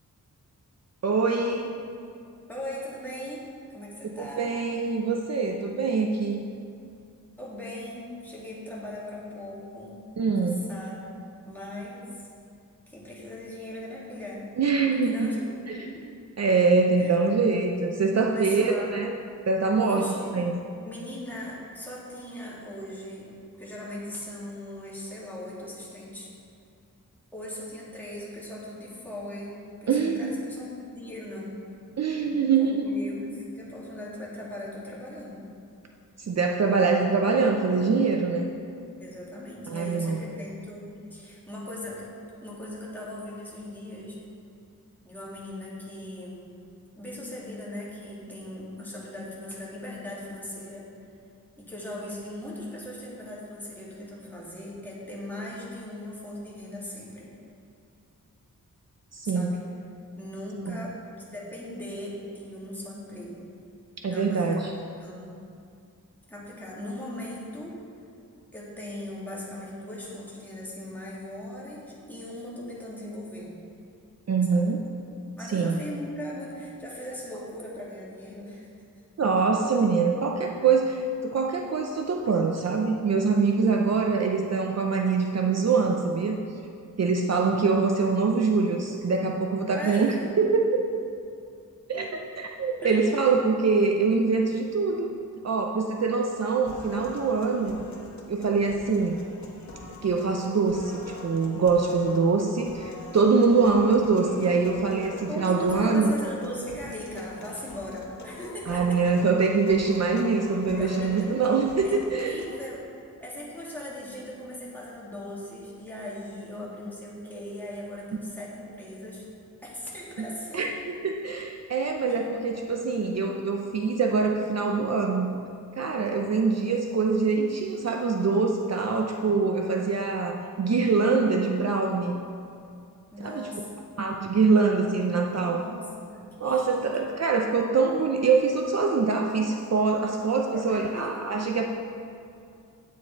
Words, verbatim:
Oi, Oi, tudo bem? Como é que você tudo tá? bem? E você? Tô bem aqui. Tô bem, cheguei do trabalho agora há pouco, Hum. cansada, mas quem precisa de dinheiro é minha filha. Tem que dar um jeito. É, tem que dar um jeito. Sexta-feira, Pessoa, né? Deve estar morta hoje, também. menina, só tinha hoje, porque geralmente são umas, sei lá, oito assistentes. Hoje só tinha três, o pessoal tudo de folga. E pensei, cara, esse pessoal não tem dinheiro não. Porque eu preciso ter a oportunidade de trabalhar, eu tô trabalhando. Se der pra trabalhar, tá trabalhando, fazer dinheiro, né? Exatamente. E Ai, aí eu sempre não. tento. Uma coisa, uma coisa que eu tava ouvindo esses dias de uma menina que, bem sucedida, né, que tem uma estabilidade financeira, liberdade financeira, e que eu já ouvi isso que muitas pessoas têm liberdade financeira e eu tô tentando fazer, é ter mais de uma fonte de renda sempre, Sim, sabe? sim. Nunca se depender de um só emprego. É É uma coisa que eu verdade. tô tentando aplicar. No momento, eu tenho basicamente duas fontes de renda assim, maiores e uma eu tô tentando desenvolver, sabe? Uhum. Mas eu já Sim. fiz muita, já fiz essa loucura pra ganhar dinheiro. Nossa, menina, qualquer coisa, qualquer coisa eu tô topando, sabe? Meus amigos agora, eles estão com a mania de ficar me zoando, sabia? Eles falam que eu vou ser o novo Július, que daqui a pouco eu vou estar com um. É, Eles falam porque eu invento de tudo. Ó, pra você ter noção, no final do ano, eu falei assim, que eu faço doce, tipo, gosto de fazer doce, todo mundo ama meus doces. E aí eu falei assim, no final todo do mundo ama ano, fazendo doce, fica rica, vá-se embora. ai, menina, então eu tenho que investir mais nisso, eu não tô investindo muito, não. É sempre incrível. É sempre uma história de gente. Eu comecei fazendo doces, e aí eu abri não sei o quê, e aí agora eu tenho sete empresas. É sempre assim. É, mas é porque, tipo assim, eu, eu fiz agora pro final do ano. Cara, eu vendia as coisas direitinho, sabe? Os doces e tal. Tipo, eu fazia guirlanda de brownie. Sabe? Tipo, Nossa, formato de guirlanda, assim, de Natal. nossa, que Nossa, tá- tá- chique. cara, ficou tão bonito. E eu fiz tudo sozinho, tá? Fiz foto, as fotos, a pessoa olha, ah, achei que a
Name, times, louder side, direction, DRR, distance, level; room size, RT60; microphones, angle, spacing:
voice 1, 1.0-1.8 4.2-6.4 10.2-10.6 14.6-15.3 15.7-19.1 19.5-20.6 29.9-30.4 32.0-32.9 36.2-38.5 39.7-40.2 59.1-59.5 60.7-60.8 64.0-64.7 74.3-74.8 75.5-75.8 79.2-86.4 87.0-90.8 91.9-95.1 95.4-97.8 98.3-99.2 100.0-106.1 108.7-112.4 120.5-120.7 121.0-125.3 125.8-132.1 133.2-133.5 134.0-135.6 136.4-141.6, right 4 dB, 50° right, 3 dB, 0.6 m, -24 dB
voice 2, 2.5-3.4 3.7-4.5 7.4-10.0 10.4-11.0 11.4-12.2 12.9-14.5 14.9-15.8 17.0-17.1 18.2-19.0 19.8-20.3 20.8-23.3 23.6-26.3 27.3-31.5 32.6-35.4 39.0-42.1 42.4-44.2 45.0-46.4 47.0-50.9 51.6-57.4 59.2-59.7 60.2-61.0 61.3-63.4 64.1-64.7 65.0-65.4 66.3-67.8 68.5-73.5 74.4-74.7 75.4-78.7 89.7-90.1 92.8-93.3 105.3-109.0 110.7-111.1 111.8-112.8 113.2-119.3 119.6-120.7 122.1-122.3 133.1-133.8 135.3-136.8 140.5-141.3, left 1 dB, 5° left, -7 dB, 2.3 m, -39 dB
sound 1, 96.6-112.6, left 3 dB, 55° left, 1.4 m, -43 dB
9.1 x 9.0 x 4.6 m, 2.4 s
wide cardioid pair, 135°, 34 cm